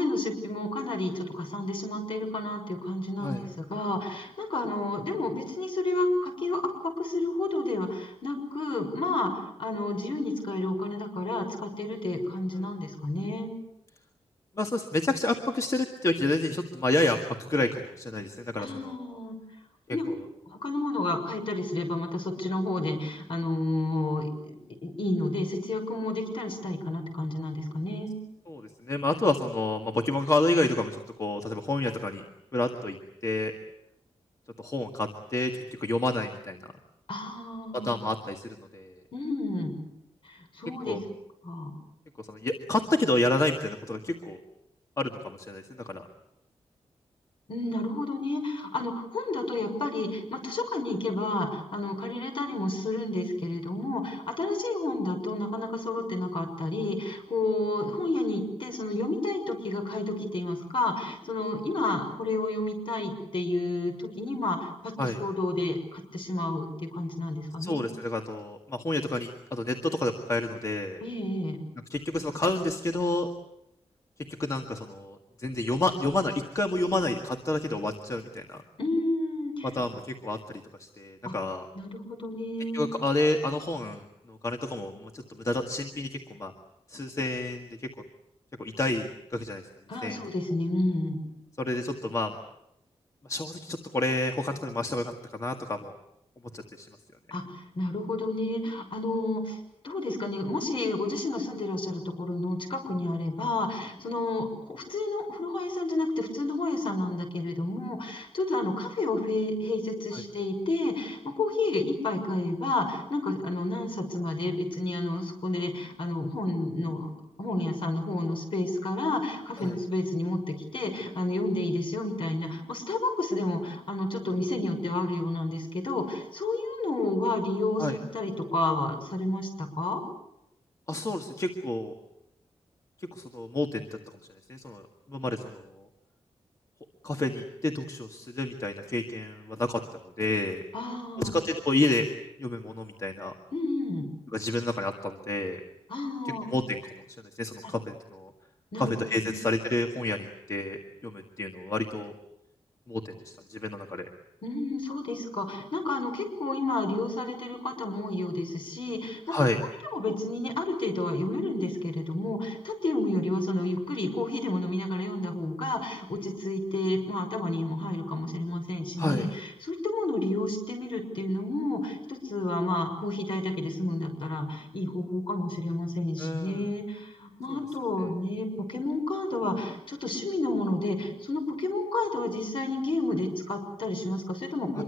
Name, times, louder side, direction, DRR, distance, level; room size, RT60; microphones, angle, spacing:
voice 1, 0.0-13.5 18.6-19.4 19.9-20.1 20.5-28.1 37.1-38.0 39.1-39.8 40.2-41.0 41.4-41.7 47.5-67.8 71.0-71.6 78.8-79.7 81.2-81.4 81.7-82.8 89.9-91.2 97.3-99.6 99.8-117.1 117.4-130.0 140.7-141.3 143.5-144.1 145.9-146.4 147.6-147.7 148.7-149.4 154.4-159.5 159.9-184.8, left 2 dB, 50° left, 4 dB, 6.4 m, -30 dB
voice 2, 14.6-19.2 28.5-32.2 32.5-33.0 33.2-33.5 34.6-36.7 37.7-38.9 40.9-41.0 42.2-44.4 45.0-46.0 65.0-65.2 67.6-71.0 71.9-73.3 74.4-78.6 79.7-81.7 82.7-86.5 86.9-87.7 88.6-89.6 90.0-90.2 91.6-92.3 93.3-95.9 96.5-96.9 110.1-110.2 119.6-119.8 127.8-128.0 130.9-131.9 133.1-133.8 134.5-135.5 137.0-139.8 140.2-140.6 141.2-142.1 142.4-143.3 144.3-145.6 146.2-146.8 147.3-148.3 148.8-152.1 152.9-154.1 159.3-159.6 169.0-169.3 176.2-176.6 184.7-184.8, left 2 dB, 30° left, 4 dB, 1.8 m, -29 dB
26.0 x 23.0 x 8.2 m, 0.84 s
wide cardioid pair, 175°, 11 cm